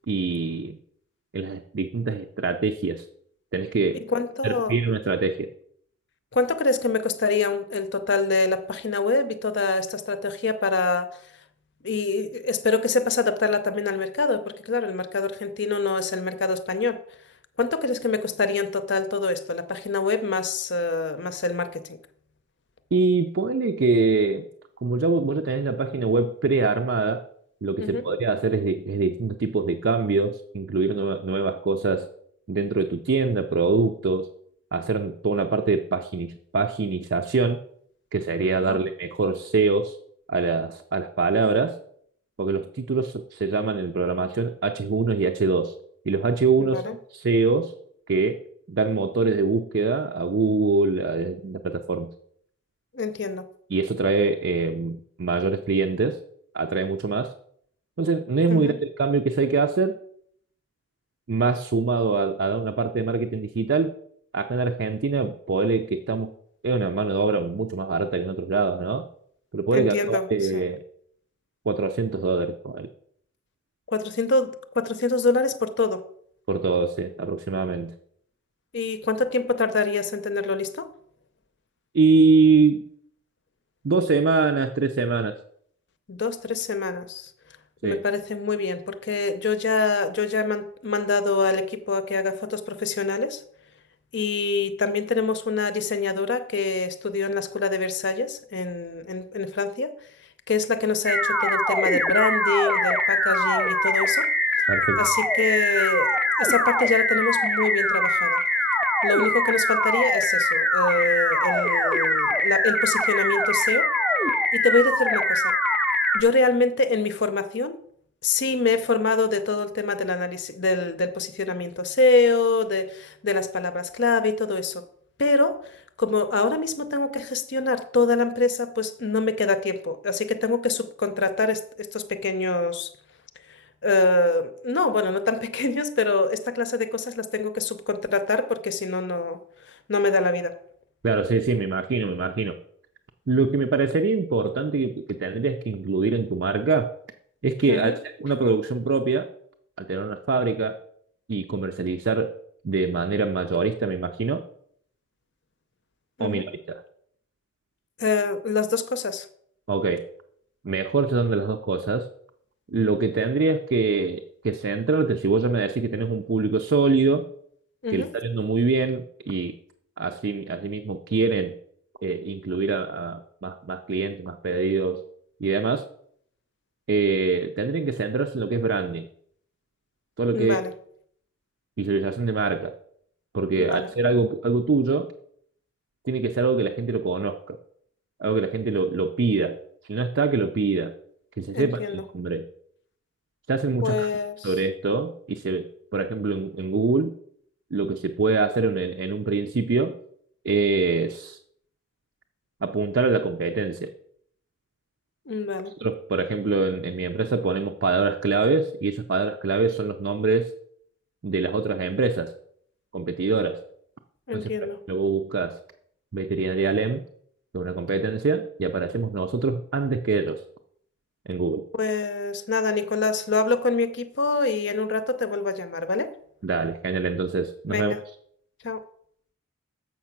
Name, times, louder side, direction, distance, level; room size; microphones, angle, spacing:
voice 1, 0.1-0.8 1.3-3.0 3.5-4.0 4.4-5.5 22.9-24.5 24.8-27.3 27.6-32.1 32.5-34.3 34.7-37.6 38.1-40.0 40.3-41.7 42.4-45.7 46.1-46.8 47.1-47.7 48.1-48.4 48.7-52.1 53.7-56.2 56.5-57.3 58.0-59.9 61.3-63.9 64.3-66.3 66.6-69.1 69.5-70.8 71.7-72.9 76.5-77.9 81.9-82.8 83.8-85.4 87.8-88.0 104.7-105.1 141.0-142.5 143.3-146.9 147.4-147.9 148.2-149.3 149.8-150.8 151.3-152.3 152.6-154.4 156.2-156.8 159.7-160.1 160.6-162.1 162.7-167.2 167.9-169.5 170.0-171.5 172.0-175.0 175.4-175.8 176.9-179.0 180.2-180.6 181.8-182.7 183.3-185.1 186.1-187.6 188.2-189.6 189.9-190.9 191.4-192.4 193.5-194.1 194.4-197.1 197.7-199.9 200.4-201.4 202.6-203.9 205.8-210.5 211.2-212.3 212.9-213.6 214.3-215.6 216.1-217.0 217.5-220.4 221.3-221.7 226.4-227.9, right 4 dB, 55° right, 0.5 m, -24 dB
voice 2, 4.1-4.7 6.3-11.1 11.8-17.0 17.6-21.8 27.8-28.0 38.6-38.8 46.6-46.9 52.9-53.5 58.5-58.8 69.7-70.2 70.5-70.6 73.9-76.0 78.7-80.9 86.1-87.3 87.8-93.4 94.1-99.9 100.5-104.3 104.6-104.7 105.0-108.4 109.0-113.9 114.5-115.6 116.1-117.8 118.2-124.8 125.2-125.7 126.0-132.9 133.8-139.4 139.9-140.6 147.7-148.0 156.2-156.4 158.0-159.2 167.8-168.1 180.3-180.7 183.6-183.9 191.5-192.0 193.8-194.5 205.3-205.7 214.3-214.8 221.8-226.1 227.7-228.0 228.6-228.8, left 3 dB, 55° left, 0.6 m, -25 dB
sound 1, 101.1-116.2, left 1 dB, ahead, 0.5 m, -22 dB
7.3 x 5.9 x 5.9 m
head